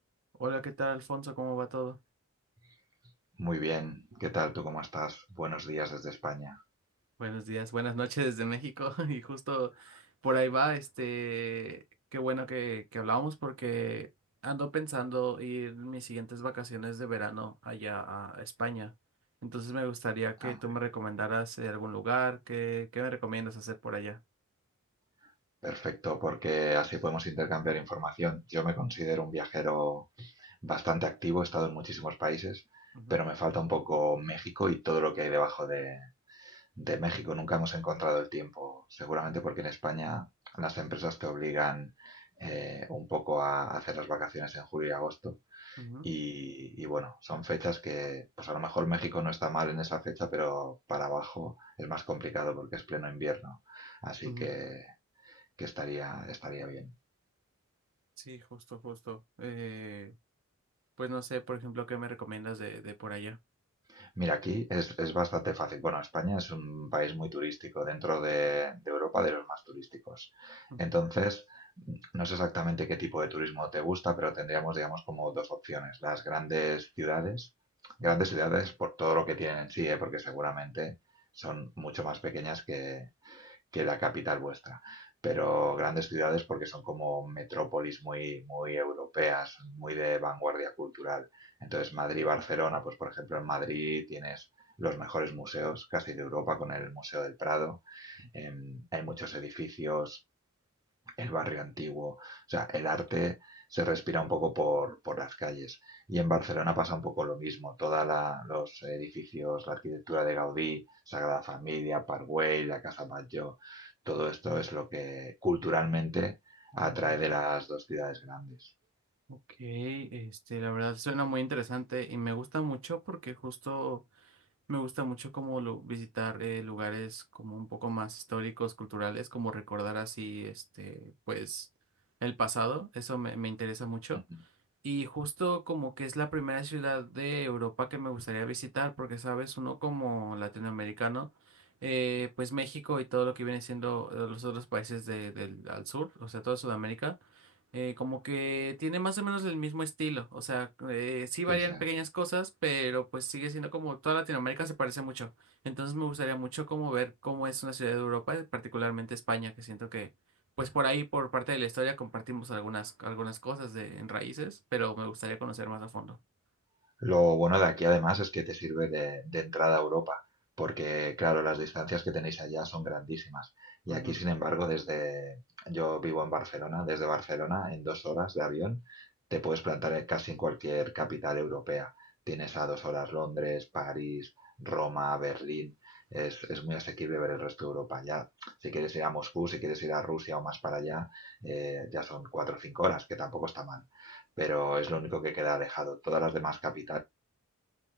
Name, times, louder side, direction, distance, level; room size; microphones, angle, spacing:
voice 1, 0.4-2.0 7.2-11.8 12.1-14.1 14.4-18.9 19.4-24.2 32.9-33.1 45.8-46.1 54.2-54.5 58.3-58.4 58.7-60.1 61.0-63.4 70.7-70.8 78.0-78.3 116.8-117.1 119.6-124.0 124.7-131.7 132.2-134.2 134.8-141.3 141.8-147.1 147.7-155.3 155.6-160.1 160.6-166.2 173.9-174.2, right 4 dB, 75° right, 0.7 m, -34 dB
voice 2, 3.4-6.6 20.4-20.6 25.6-40.2 40.6-54.9 55.2-56.9 63.9-77.5 78.0-80.9 81.4-94.4 94.8-100.2 101.2-116.3 116.7-118.7 134.3-134.4 151.5-151.8 167.0-170.2 170.6-175.4 175.7-197.0, right 1 dB, 15° right, 0.7 m, -33 dB
5.3 x 2.3 x 3.0 m
head